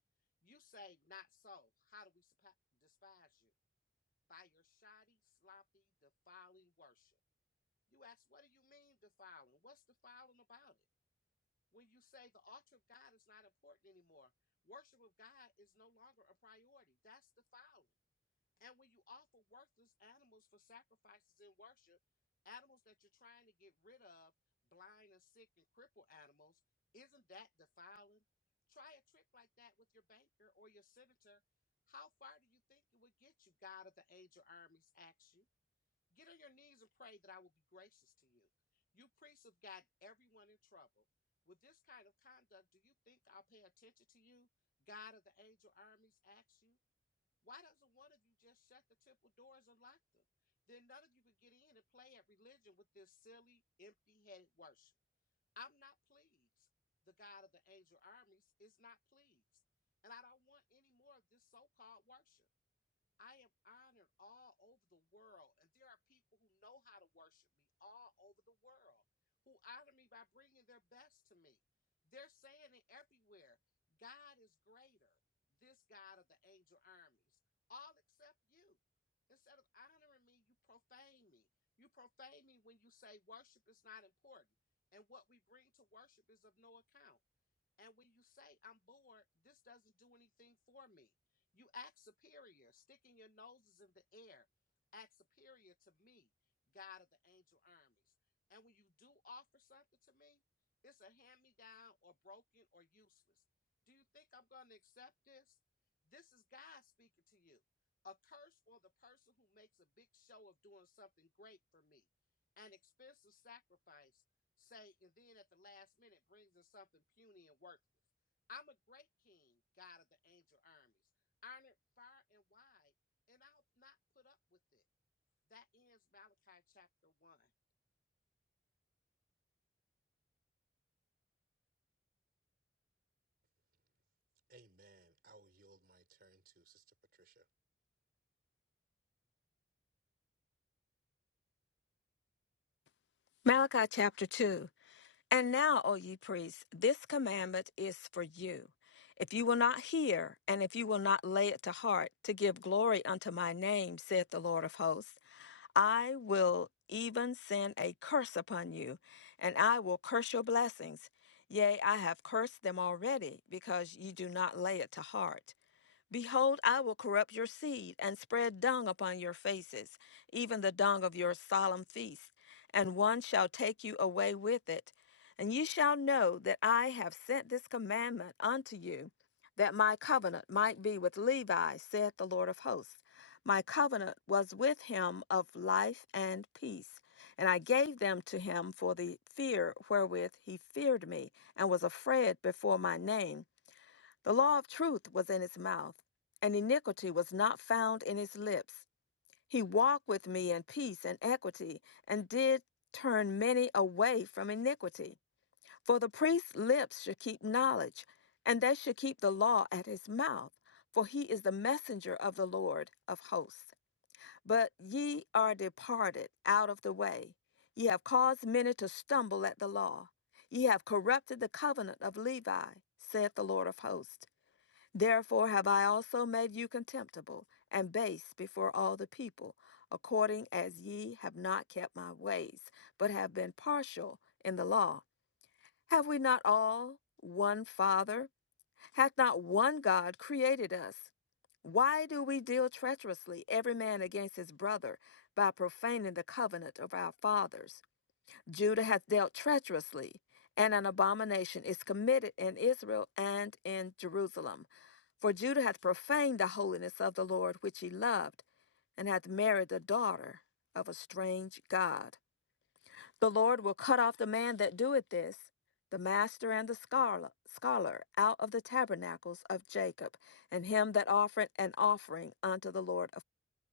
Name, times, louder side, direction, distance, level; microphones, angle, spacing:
voice 1, 0.4-2.5 2.8-3.5 4.3-7.2 7.9-10.8 11.7-14.3 14.6-17.9 18.6-22.0 22.4-24.3 24.7-26.6 26.9-28.2 28.7-31.4 31.9-35.5 36.1-38.5 38.9-41.0 41.5-44.5 44.9-46.8 47.4-50.2 50.7-54.9 55.6-56.7 57.0-59.4 60.0-62.5 63.2-69.0 69.5-71.6 72.0-73.6 74.0-75.2 75.6-77.2 77.7-78.8 79.3-81.5 81.8-84.5 84.9-87.2 87.8-91.1 91.5-94.5 94.9-96.3 96.7-97.9 98.5-100.4 100.8-103.4 103.9-105.6 106.0-107.6 108.0-112.1 112.6-114.2 114.6-117.8 118.5-120.9 121.4-122.9 123.3-124.8 125.5-127.5, left 4 dB, 50° left, 1.6 m, -60 dB
voice 2, 134.5-137.5, right 3 dB, 55° right, 5.3 m, -64 dB
voice 3, 143.4-144.7 145.3-148.7 149.3-155.0 155.3-161.0 161.5-165.4 166.1-169.9 170.1-172.2 172.5-174.8 175.4-179.1 179.6-182.8 183.2-186.8 187.2-191.3 191.6-193.4 194.2-195.9 196.4-198.6 199.5-201.8 202.1-202.6 202.9-205.1 205.7-208.0 208.5-210.5 211.0-213.6 214.2-217.3 217.8-220.1 220.5-222.7 223.1-224.0 224.9-227.4 227.7-229.5 230.0-232.5 232.8-234.2 234.4-235.0 235.9-237.0 237.2-238.3 238.9-240.9 241.6-245.0 245.4-247.7 248.3-250.1 250.6-254.6 255.2-258.3 259.0-260.4 260.7-262.1 262.9-265.4 265.9-267.3 267.6-270.1 270.5-273.2, left 6 dB, 80° left, 0.4 m, -33 dB
head